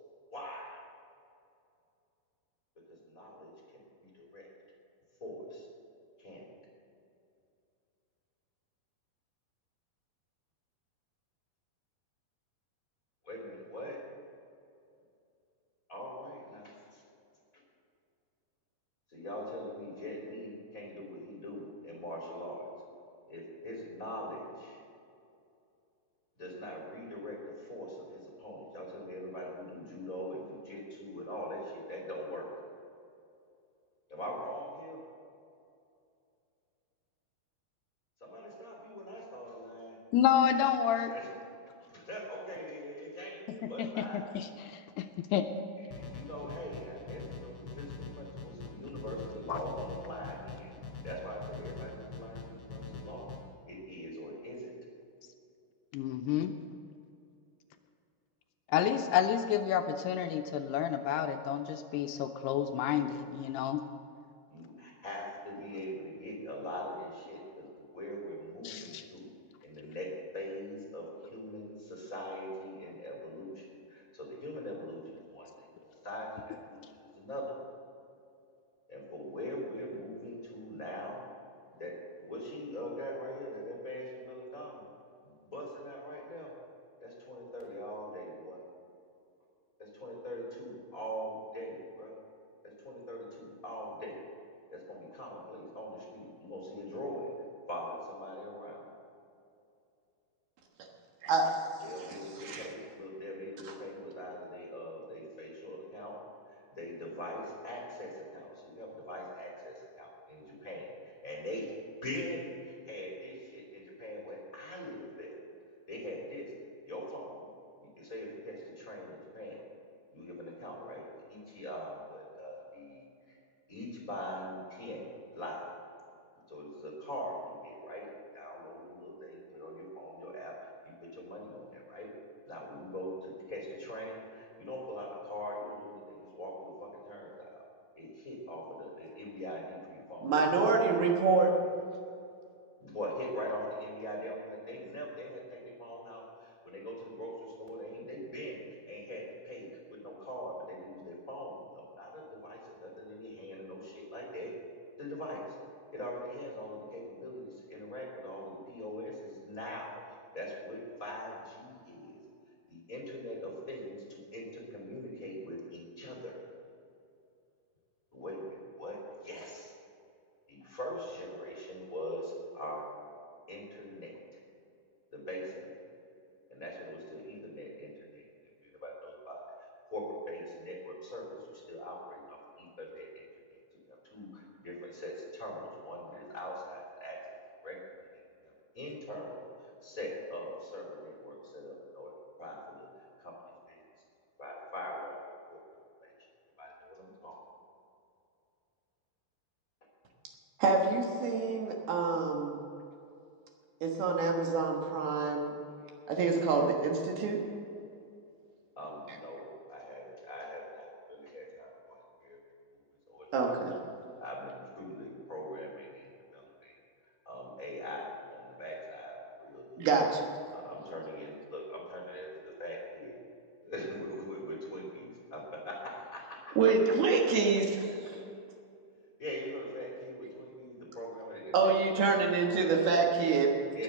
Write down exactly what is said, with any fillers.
Why? Because knowledge can redirect, force, can it? Wait a minute, what? All right now. So y'all telling me Jet Li can't do what he do in martial arts. If his knowledge does not redirect the force of his opponent, y'all telling me everybody who do judo and jujitsu and all that shit, that don't work. Am I wrong here? Somebody stop me when I start lying. No, it don't work. Okay, then it can't. But fine. You know, hey, there's some physical principles in the universe where the law don't apply again. That's why I say everybody who applies universal law, it is or it isn't. Mm-hmm. At least, at least give the opportunity to learn about it. Don't just be so closed-minded, you know? You have to be able to get a lot of this shit because where we're moving to in the next phase of human society and evolution. So the human evolution is one thing, the society evolution is another one. And for where we're moving to now, that what she uh, got right here, that, that Fashion Belladonna busting out right there, that's twenty thirty all day, boy. That's twenty thirty-two all day, bro. That's twenty thirty-two all day. That's gonna be commonplace on the street. You're gonna see a droid following somebody around. Uh, They'll be able to pay. Look, they'll be able to pay with either they uh they facial account, they device access account. So you have a device access account in Japan, and they been had this shit in Japan where I live at. They had this. Your phone. You say if you catch the train in Japan, you have an account, right? The Ichi uh what uh the Ichiban Tien line. So this is a card you get, right? You download the little thing, put it on your phone, your app, you put your money on there, right? Now, when you go to catch the train, you don't pull out a card, you don't do anything, you just walk through the fucking turnstile. It hit off of the, the M B I D for your phone. Minority Report. Boy, hit right off the M B I D. I don't have, they never, they ain't had to take their phone out. When they go to the grocery store, they ain't, they been, ain't had to pay with no card, but they use their phone. No, not a device or nothing in your hand or no shit like that. The device. It already has all of the capabilities to interact with all of the P O Ss now. That's what five G is. The Internet of Things to intercommunicate with each other. Wait a minute, what? Yes. The first generation was our internet, the base of it. And that's when it was still Ethernet internet. If anybody knows about corporate-based network servers, you're still operating off of Ethernet internet. So you have two different sets of terminals. One that is outside that accesses regular internet. Then you have an internal set of server network set up in order to provide for the company's businesses, provide a firewall for corporate information. Anybody know what I'm talking about? Have you seen, um, it's on Amazon Prime, I think it's called The Institute? Um, no, I haven't. I have not really had time to watch very many movies or shows. Okay. I've been strictly programming and developing um, A I on the backside real good. Gotcha. Uh, I'm turning in, look, I'm turning into the fat kid with, with, with Twinkies. With Twinkies? Yeah, you know the fat kid with Twinkies, the programmer that gets. Oh, you turning into the fat kid. Yeah,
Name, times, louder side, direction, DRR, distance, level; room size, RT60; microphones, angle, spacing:
voice 1, 0.3-0.8 2.9-4.5 5.2-5.7 6.2-6.5 13.2-14.0 15.9-17.0 19.1-22.7 23.3-24.8 26.4-32.5 34.1-35.0 38.2-40.0 41.0-41.3 41.9-44.2 45.8-50.7 51.0-53.3 53.7-54.7 64.5-69.3 69.6-70.1 70.3-77.8 78.9-81.2 81.7-84.8 85.2-86.5 87.0-88.6 89.8-92.2 92.6-94.2 94.7-97.3 97.7-98.9 101.8-106.2 106.5-111.7 112.0-115.4 115.9-116.5 116.8-117.5 118.0-119.6 120.1-123.4 123.7-125.1 125.3-125.7 126.5-128.1 128.3-132.1 132.4-137.6 138.0-140.3 142.8-154.5 155.0-155.5 155.9-160.0 160.3-162.2 162.7-166.4 168.1-169.7 170.5-172.9 173.5-174.1 175.1-175.7 176.5-178.2 178.6-183.2 183.5-183.6 183.9-187.2 187.6-187.8 188.1-189.4 189.8-192.1 192.4-192.9 193.2-193.3 193.7-193.8 194.4-195.2 195.5-195.6 196.0-196.1 196.6-197.4 208.8-212.4 213.1-213.3 214.2-216.7 217.2-219.9 220.5-223.2 223.6-226.7 228.1-228.2 229.2-233.3 233.7-233.8, equal, 25° left, -2 dB, 2.6 m, -42 dB
voice 2, 40.1-41.1 43.8-44.0 44.3-45.5 49.5-49.6 55.9-56.5 58.7-63.8 68.6-69.0, left 9 dB, 80° left, 7 dB, 2.6 m, -30 dB
sound 1, 45.9-53.4, left 4 dB, 45° left, 3.0 m, -44 dB
voice 3, 101.2-101.6 102.4-102.7 140.2-141.6 200.6-202.6 203.8-205.5 206.1-207.4 213.3-213.7 219.8-220.2 226.6-228.2 231.5-233.6, right 4 dB, 70° right, 1 dB, 3.1 m, -27 dB
20.0 x 7.5 x 6.7 m, 2.5 s
omnidirectional pair, 4.9 m